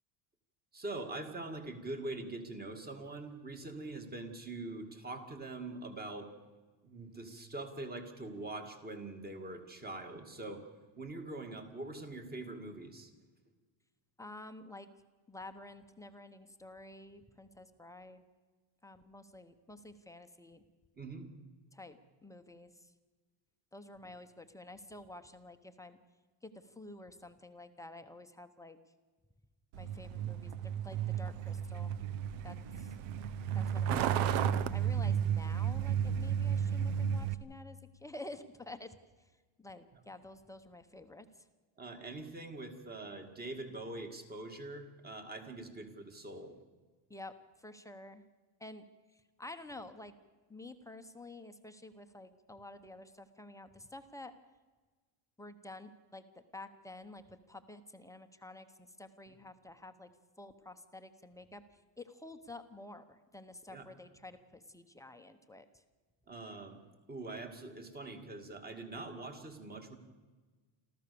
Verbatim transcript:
So I found like a good way to get to know someone recently has been to talk to them about the stuff they liked to watch when they were a child. So when you're growing up, what were some of your favorite movies? Um, like Labyrinth, Neverending Story, Princess Bride, um, mostly mostly fantasy Hmm. type movies. Those were my always go to, and I still watch them. Like if I get the flu or something like that, I always have like my favorite movies. They're like The Dark Crystal. That's that's one of my favorites. I realize now, like that maybe I shouldn't have been watching that as a kid, but like yeah, those those are my favorites. Uh, anything with uh, David Bowie exposure, uh, I think is good for the soul. Yep, for sure. And I don't know, like me personally, especially with like a lot of the other stuff coming out, the stuff that were done like that back then, like with puppets and animatronics and stuff where you have to have like full prosthetics and makeup, it holds up more than the stuff where Yeah. they try to put C G I into it. Um, ooh, I absolutely. It's funny because uh, I did not watch this much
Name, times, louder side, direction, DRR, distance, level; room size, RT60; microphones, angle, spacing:
voice 1, 0.7-6.3 6.8-10.6 11.0-13.1 21.0-21.3 41.8-46.6 63.7-63.8 66.3-66.8 67.1-70.0, right 2 dB, 20° right, 5 dB, 2.2 m, -43 dB
voice 2, 14.2-14.9 15.3-18.2 18.8-20.6 21.7-22.9 23.7-26.0 26.4-28.8 29.7-32.0 32.4-32.9 33.5-39.3 39.6-41.5 47.1-48.2 48.6-48.9 49.1-50.1 50.5-54.3 55.4-56.3 56.5-60.1 60.4-65.8, left 2 dB, 5° left, 7 dB, 0.8 m, -50 dB
Truck, 29.7-37.3, right 8 dB, 70° right, 1.1 m, -33 dB
27.5 x 14.0 x 6.9 m, 1.3 s
cardioid pair, 155°, 50 cm